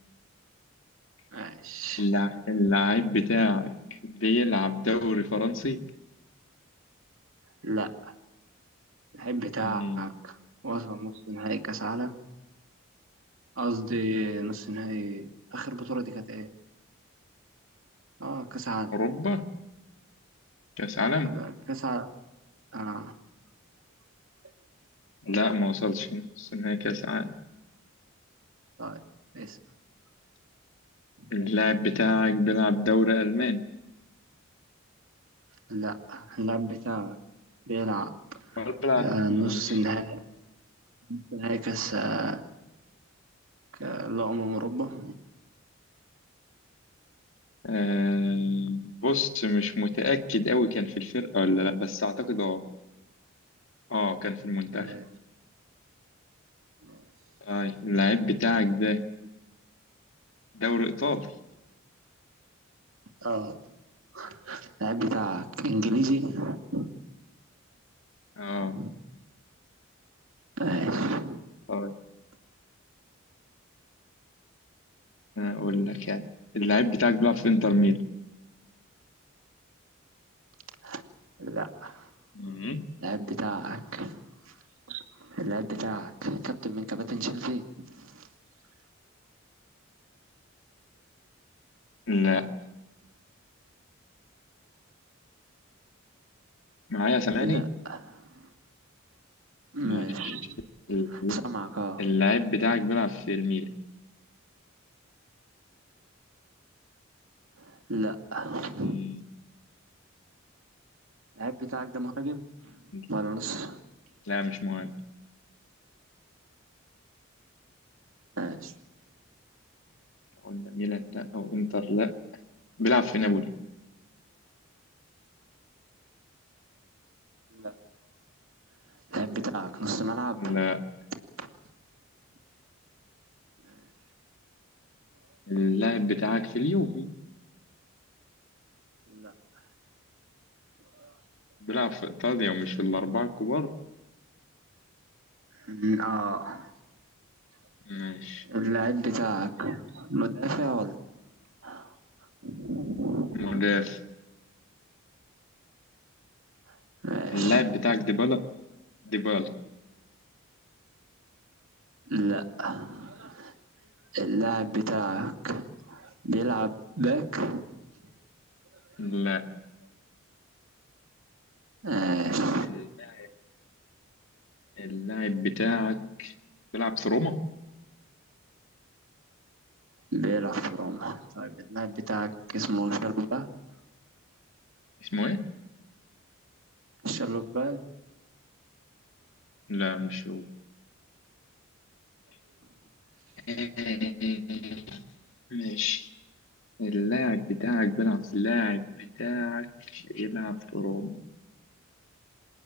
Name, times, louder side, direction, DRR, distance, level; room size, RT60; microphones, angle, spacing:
voice 1, 1.3-2.0 7.6-8.1 9.1-10.3 10.6-12.1 13.6-16.5 18.2-18.9 21.2-22.1 22.7-23.1 28.8-29.0 29.3-29.6 31.2-31.4 35.7-37.2 37.7-38.1 38.5-38.6 39.0-40.2 41.1-42.4 43.8-45.1 54.7-55.1 56.8-57.0 63.2-63.6 64.1-66.9 68.5-69.0 70.6-71.4 80.8-81.0 81.4-82.1 83.0-84.5 84.9-88.3 97.3-98.5 99.7-100.6 101.1-102.0 107.6-109.0 111.4-112.8 113.1-113.8 118.4-118.7 127.5-127.7 129.1-130.6 131.4-131.5 133.6-133.7 139.1-139.3 141.0-141.1 145.7-146.7 148.4-151.0 151.6-151.9 152.4-153.7 156.7-156.8 157.0-157.6 162.1-163.5 164.1-167.7 171.8-172.7 180.1-183.5 187.0-187.8, right 2 dB, 85° right, 5 dB, 2.5 m, -31 dB
voice 2, 2.0-3.7 4.0-5.8 9.6-10.1 18.9-19.5 20.8-21.4 25.2-27.3 31.3-33.6 38.6-39.6 47.6-52.6 53.9-54.9 57.4-59.1 60.5-61.3 68.4-68.8 71.7-72.0 75.4-76.3 76.5-78.0 82.4-82.9 92.1-92.5 96.9-97.6 99.8-100.1 100.9-101.4 102.0-103.7 108.8-109.2 112.9-113.1 114.3-114.9 120.4-122.1 122.8-123.5 130.4-130.8 135.5-137.1 141.6-143.7 147.9-148.4 153.3-154.0 157.3-158.5 159.1-159.6 169.0-169.5 172.7-172.8 173.1-173.3 174.8-176.3 176.7-177.4 185.0-185.5 189.7-190.4 193.5-195.0 195.5-196.1 196.8-198.9 199.2-199.7 199.9-201.2, left 2 dB, 70° left, 6 dB, 2.1 m, -27 dB
27.5 x 18.5 x 8.8 m, 0.98 s
head